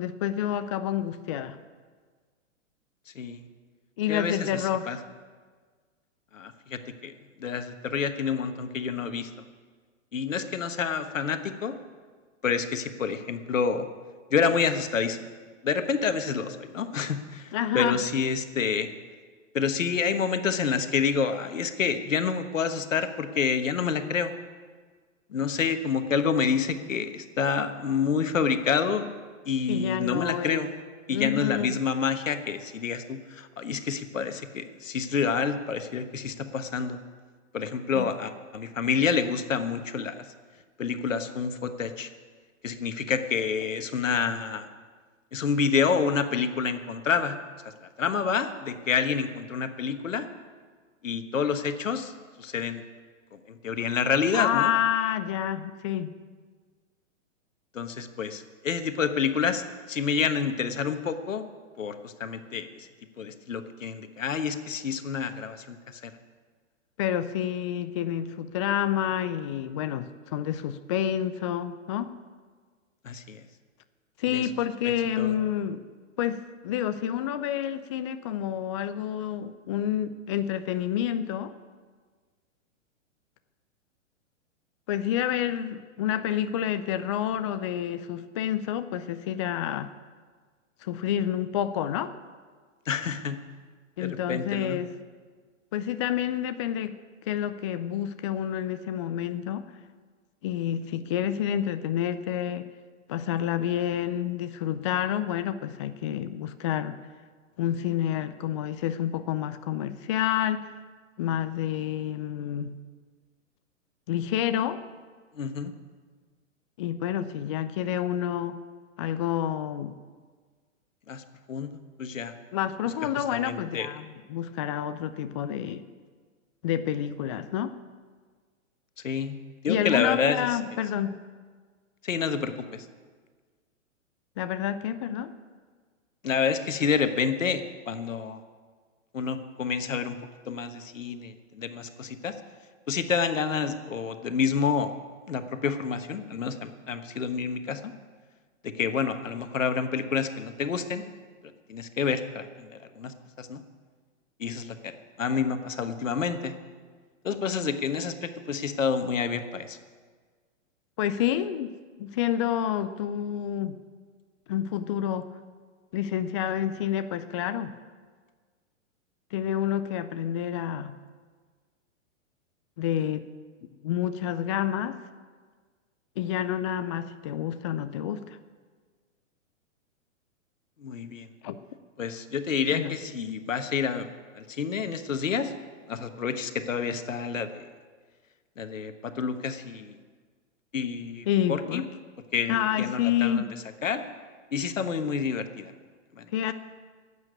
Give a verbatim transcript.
Después yo acabo angustiada. Sí. Y Sí, a las de veces así terror. pasa. Ah, fíjate que de las de terror ya tiene un montón que yo no he visto. Y no es que no sea fanático, pero es que si, por ejemplo, yo era muy asustadizo. De repente a veces lo soy, ¿no? Pero Ajá. sí, este, pero sí hay momentos en las que digo, ay, es que ya no me puedo asustar porque ya no me la creo. No sé, como que algo me dice que está muy fabricado Y y ya no me la no creo. es. Y ya no es la Ujú. misma magia que si digas tú, ay, es que sí parece que sí es real, pareciera que sí está pasando. Por ejemplo, Sí. a, a mi familia le gustan mucho las películas found footage, que significa que es una es un video o una película encontrada. O sea, la trama va de que alguien encontró una película y todos los hechos suceden como en teoría en la realidad, ¿no? Ah, ya, sí. Entonces, pues, ese tipo de películas sí me llegan a interesar un poco por justamente ese tipo de estilo que tienen de que, ay, es que sí es una grabación casera. Pero sí tienen su trama y bueno, son de suspenso, ¿no? Así es. Tiene Sí, su suspenso y porque, todo. mm, pues digo, si uno ve el cine como algo, un entretenimiento, pues ir a ver una película de terror o de suspenso, pues es ir a sufrir un poco, ¿no? De repente, ¿no? Entonces, pues sí, también depende qué es lo que busque uno en ese momento. Y si quieres ir a entretenerte, pasarla bien, disfrutar, bueno, pues hay que buscar un cine, como dices, un poco más comercial, más de mm, ligero. Ujú. Y bueno, si ya quiere uno algo Más profundo, pues ya más busca profundo, bueno, pues ya justamente. buscará otro tipo de, de películas, ¿no? Sí, ¿Y digo que la alguna verdad es otra, eso. perdón, Sí, no te preocupes. la verdad que, perdón? La verdad es que sí, de repente, cuando uno comienza a ver un poquito más de cine, entender más cositas, pues sí te dan ganas, o de mismo la propia formación, al menos ha, ha sido en mi, en mi caso, de que, bueno, a lo mejor habrán películas que no te gusten, pero que tienes que ver para aprender algunas cosas, ¿no? Y eso es lo que a mí me ha pasado últimamente. Entonces, pues es de que en ese aspecto, pues sí he estado muy abierto a eso. Pues sí, siendo tú un futuro licenciado en cine, pues claro, tiene uno que aprender a de muchas gamas y ya no nada más si te gusta o no te gusta. Muy bien. Pues yo te diría que Ya. si vas a ir a- al cine en estos días, o sea, aproveches que todavía está la de la de Pato Lucas y, y Y Porky, porque, porque ay, ya no la tardan de sí, sacar. Y sí está muy, muy divertida. Bueno, fíjate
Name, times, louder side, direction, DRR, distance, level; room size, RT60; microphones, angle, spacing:
voice 1, 0.0-1.6 4.0-5.0 17.5-18.0 29.7-30.6 31.1-31.7 37.9-38.1 54.3-56.1 67.0-72.1 74.2-75.8 76.2-81.5 84.9-89.9 90.8-92.1 94.0-94.9 95.7-97.0 97.3-99.6 100.4-102.7 103.1-107.0 107.6-110.7 111.2-112.7 114.1-114.8 116.8-118.6 119.0-120.0 122.5-125.8 126.6-127.7 129.7-131.2 134.4-135.3 161.0-161.7 162.0-163.8 164.5-165.3 165.9-167.7 169.3-171.0 172.8-173.3 173.6-175.0 176.2-178.4 181.4-181.6 182.7-182.9 191.3-191.8 192.5-193.5 196.3-196.5, left 10 dB, 25° left, 11 dB, 0.3 m, -28 dB
voice 2, 3.1-3.4 4.1-5.0 6.3-9.3 10.1-11.7 12.4-13.8 14.3-15.2 15.6-18.9 19.5-24.3 25.3-29.1 29.4-30.7 31.1-37.0 37.5-40.2 40.8-42.1 42.6-44.7 45.3-47.4 47.6-50.3 51.0-52.1 52.4-52.8 53.3-54.7 57.7-61.4 61.8-62.9 63.2-66.1 73.0-73.4 74.3-74.5 74.8-75.3 92.9-93.4 94.0-94.8 115.3-115.7 121.1-122.3 123.2-123.9 129.0-129.4 129.6-130.4 132.0-132.9 136.2-138.4 139.1-140.2 140.5-142.3 142.9-144.9 145.3-147.9 148.6-151.0 151.4-153.6 154.4-154.9 155.2-156.5 157.2-159.8 180.8-181.3 182.0-185.5 185.9-187.7 188.6-190.0 190.7-191.8 192.3-193.5 193.8-194.0 194.5-195.7 196.1-196.3, left 6 dB, 75° left, 9 dB, 1.3 m, -28 dB
12.0 x 8.4 x 9.4 m, 1.5 s
figure-of-eight pair, 115°, 39 cm